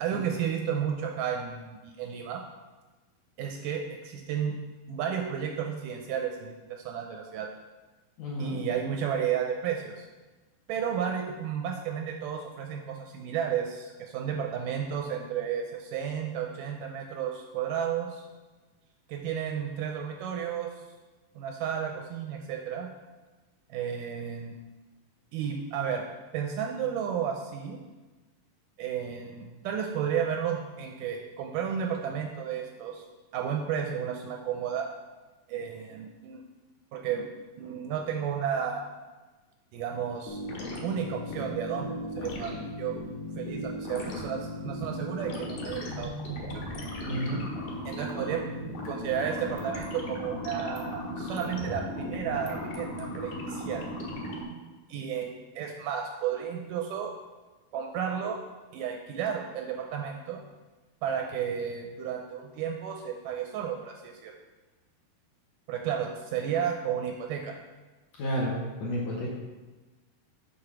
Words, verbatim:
Algo que sí he visto mucho acá en, en Lima es que existen varios proyectos residenciales en distintas zonas de la ciudad uh-huh. y hay mucha variedad de precios, pero básicamente todos ofrecen cosas similares, que son departamentos entre sesenta, ochenta metros cuadrados, que tienen tres dormitorios, una sala, cocina, etcétera. Eh, y a ver, pensándolo así, eh, tal vez podría verlo en que comprar un departamento de estos a buen precio en una zona cómoda, eh, porque no tengo una, digamos, única opción de a dónde sería una, yo feliz donde sea una zona, una zona segura y que no me haya gustado mucho. Entonces podría considerar este departamento como una, solamente la primera vivienda, pero inicial. Y eh, es más, podría incluso comprarlo y alquilar el departamento para que durante un tiempo se pague solo, por así decirlo. Porque claro, sería con una hipoteca. Claro, con una hipoteca.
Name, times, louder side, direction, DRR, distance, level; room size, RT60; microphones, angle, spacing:
voice 1, 0.0-2.4 3.4-4.6 4.9-7.5 8.4-10.1 10.7-18.3 19.1-20.8 21.4-22.9 23.7-24.6 25.3-26.1 26.3-27.8 28.8-33.1 33.3-34.9 35.5-36.4 36.9-37.2 37.6-38.8 39.7-40.4 40.8-42.9 43.4-46.1 46.5-46.6 47.8-48.4 48.9-53.9 54.9-57.1 57.7-58.4 58.7-60.4 61.0-64.3 65.7-67.6, right 8 dB, 80° right, 2 dB, 2.0 m, -32 dB
voice 2, 8.2-8.6 47.0-47.4 68.2-69.3, equal, 65° left, -4 dB, 1.9 m, -31 dB
sound 1, 40.3-54.4, equal, 85° left, 3.1 m, -36 dB
6.7 x 4.6 x 5.9 m, 1.2 s
omnidirectional pair, 4.1 m